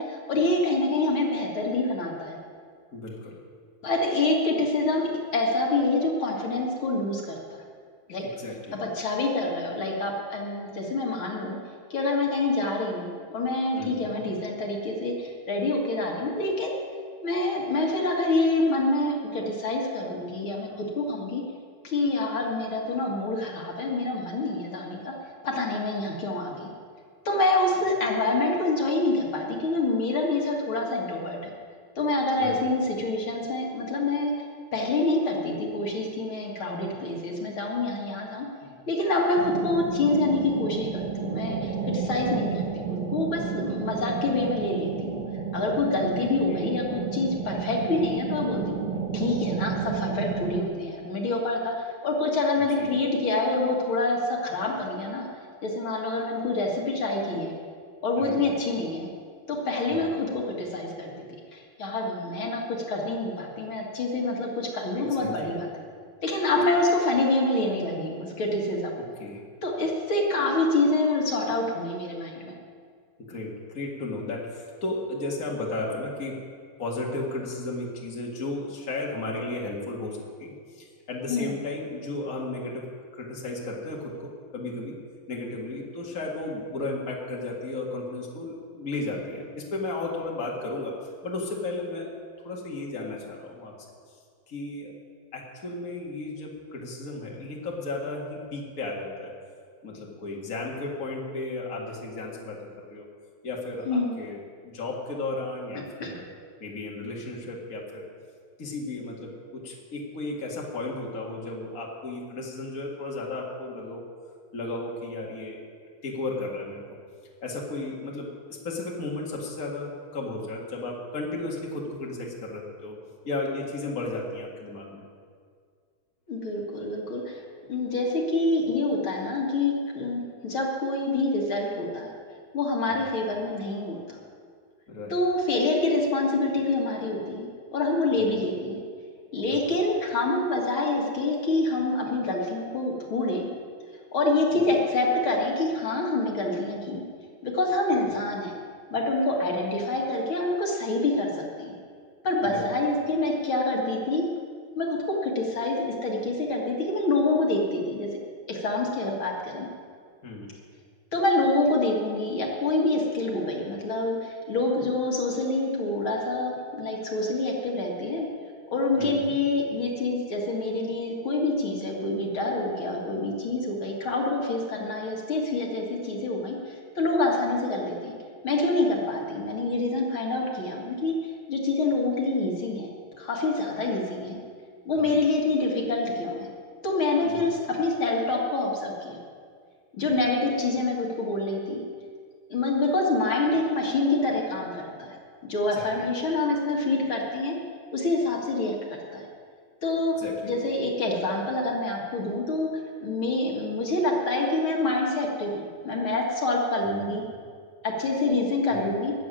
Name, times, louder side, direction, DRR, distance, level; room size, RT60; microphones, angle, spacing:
voice 1, 0.0-2.4 3.8-7.4 8.1-8.2 8.8-11.6 11.9-16.7 17.2-21.4 21.8-25.1 25.4-26.7 27.3-31.4 32.0-34.3 34.7-38.5 38.9-45.2 45.5-48.8 49.1-51.7 52.0-55.3 55.6-57.5 58.0-59.1 59.5-61.3 61.5-62.6 62.9-65.7 66.2-68.9 69.6-72.5 81.3-81.5 103.9-104.1 106.0-106.1 126.3-127.4 127.7-132.1 132.5-134.2 135.1-138.8 139.3-143.5 144.1-147.0 147.4-148.6 148.9-151.3 151.6-151.8 152.2-154.2 154.8-158.1 158.5-159.7 161.1-168.3 168.7-178.1 178.4-182.9 183.2-184.4 184.9-186.5 186.8-189.2 189.9-191.8 192.5-195.2 195.5-197.6 197.9-199.2 199.8-200.1 200.4-202.7 203.0-207.2 207.8-209.1, left 2 dB, 70° left, -1 dB, 2.7 m, -26 dB
voice 2, 2.9-3.4 8.2-8.8 13.8-14.1 32.4-32.6 38.6-38.7 46.5-46.7 52.6-53.0 58.2-58.4 59.9-60.0 65.0-65.5 69.2-69.4 73.3-76.4 76.8-85.0 85.3-92.1 92.4-93.7 94.5-95.0 95.3-99.3 99.8-103.1 103.4-106.3 106.6-108.1 108.6-114.0 114.5-115.6 116.0-116.8 117.4-118.3 118.6-123.0 123.2-125.0 132.9-133.0 134.9-135.2 138.1-138.4 139.5-139.6 144.5-144.7 152.4-152.6 160.2-160.5 169.0-169.3 184.9-185.2 187.2-187.5 190.0-190.2 195.7-196.1 200.2-200.5 206.8-207.2 208.7-208.9, left 2 dB, 40° left, -2 dB, 2.3 m, -34 dB
sound 1, 39.4-50.6, right 7 dB, 90° right, 2.4 m, -31 dB
15.5 x 7.3 x 9.9 m, 2.1 s
omnidirectional pair, 2.3 m